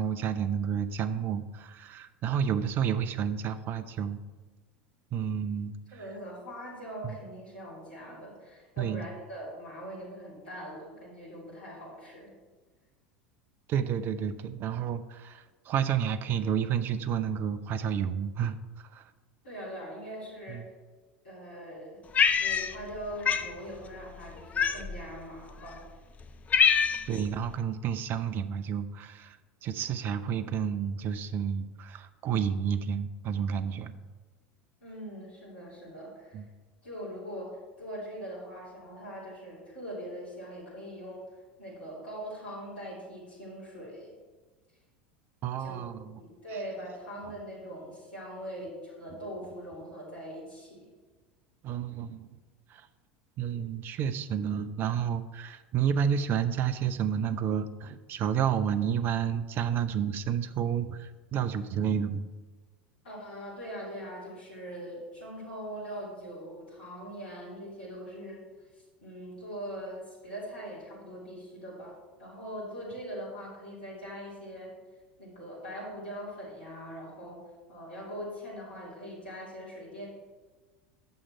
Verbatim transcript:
然后加点那个姜末，然后有的时候也会喜欢加花椒。嗯，是的，是的，花椒肯定是要加的，要不对，然那个麻味就会很淡了，感觉就不太好吃。对对对对对，然后花椒你还可以留一份去做那个花椒油。对呀，对呀，应该是，嗯呃，就是花椒油也会让它就是更加麻吧。对，然后更更香点嘛，就就吃起来会更就是过瘾一点那种感觉。嗯，是的，是的。嗯就如果做这个的话，想要它就是特别的香，也可以用那个高汤代替清水，就哦，对，把汤的那种香味和豆腐融合在一起。嗯嗯，确实呢。然后你一般就喜欢加些什么那个调料啊？你一般加那种生抽、料酒之类的吗？啊，对呀，对呀，就是生抽、料酒、糖盐，这些都是，嗯，做别的菜也差不多必须的吧。然后做这个的话，可以再加一些那个白胡椒粉呀，然后呃，要勾芡的话，也可以加一些水淀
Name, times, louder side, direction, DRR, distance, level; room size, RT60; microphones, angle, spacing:
voice 1, 0.0-4.2 5.1-5.8 7.0-7.2 8.8-9.1 13.7-18.6 18.9-19.0 20.5-20.6 27.1-29.4 29.6-33.9 36.3-36.5 45.4-46.2 51.6-52.3 52.7-52.8 53.4-62.3, right 8 dB, 35° right, 12 dB, 0.5 m, -30 dB
voice 2, 5.9-12.3 19.4-20.6 21.2-22.0 22.4-25.8 26.8-27.3 34.8-36.4 36.8-41.2 41.6-44.1 45.6-45.8 46.2-50.9 63.0-68.4 68.7-71.9 72.2-74.7 75.2-77.4 77.7-80.1, equal, 65° left, -7 dB, 3.0 m, -42 dB
Cat, 22.1-23.0 23.2-23.5 24.5-25.1 25.8-25.9 26.2-27.2, left 6 dB, 25° left, 0.5 m, -24 dB
9.3 x 6.5 x 4.5 m, 1.3 s
figure-of-eight pair, 80°, 6 cm